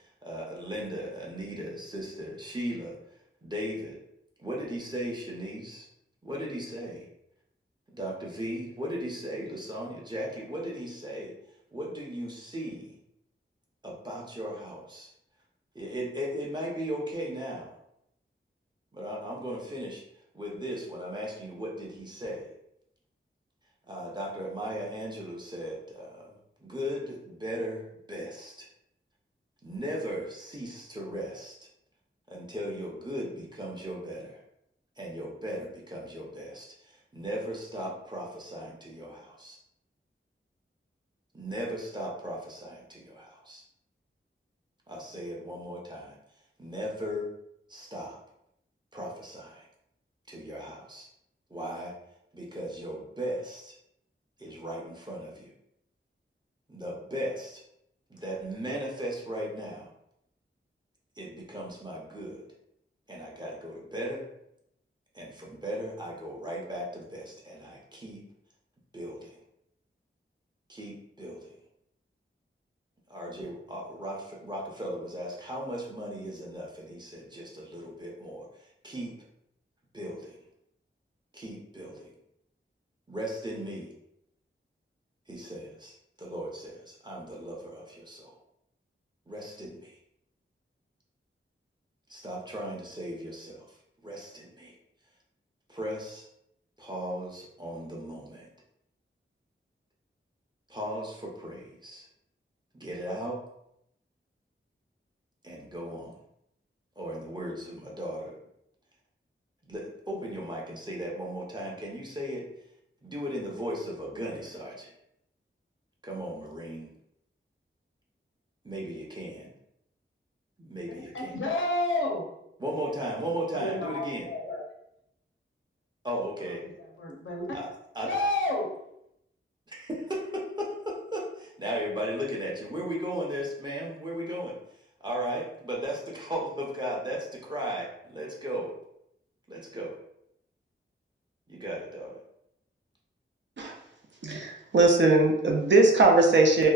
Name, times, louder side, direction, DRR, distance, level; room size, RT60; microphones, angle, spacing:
voice 1, 0.0-2.9 3.4-4.0 4.4-5.9 6.2-7.1 7.9-11.3 11.7-13.0 13.8-15.1 15.7-17.8 18.9-20.0 20.3-22.5 23.8-28.7 29.6-31.7 32.3-34.4 35.0-39.6 41.3-43.6 44.9-46.2 46.6-47.3 47.7-48.2 48.9-49.7 50.3-51.1 51.5-52.0 52.3-53.8 54.4-55.5 56.7-57.6 58.1-59.9 61.2-62.5 63.1-64.3 65.1-68.2 68.9-69.4 70.7-71.5 73.1-79.2 79.9-80.4 81.3-82.1 83.1-83.9 85.3-88.4 89.3-90.0 92.1-94.7 95.7-96.3 96.8-98.5 100.7-102.1 102.7-103.4 105.4-106.2 107.0-108.4 109.7-112.4 113.0-114.9 116.0-116.9 118.6-119.5 120.6-121.4 122.6-124.3 126.0-126.6 127.5-128.1 129.7-134.6 135.0-138.7 139.5-139.9 141.5-142.2, equal, 20° right, -3 dB, 0.7 m, -37 dB
voice 2, 120.9-122.3 123.5-124.6 127.0-127.4 128.0-128.6, left 2 dB, 70° left, -1 dB, 0.6 m, -30 dB
voice 3, 144.2-146.7, right 2 dB, 60° right, 1 dB, 0.5 m, -20 dB
2.7 x 2.1 x 2.3 m, 0.78 s
wide cardioid pair, 65°, 21 cm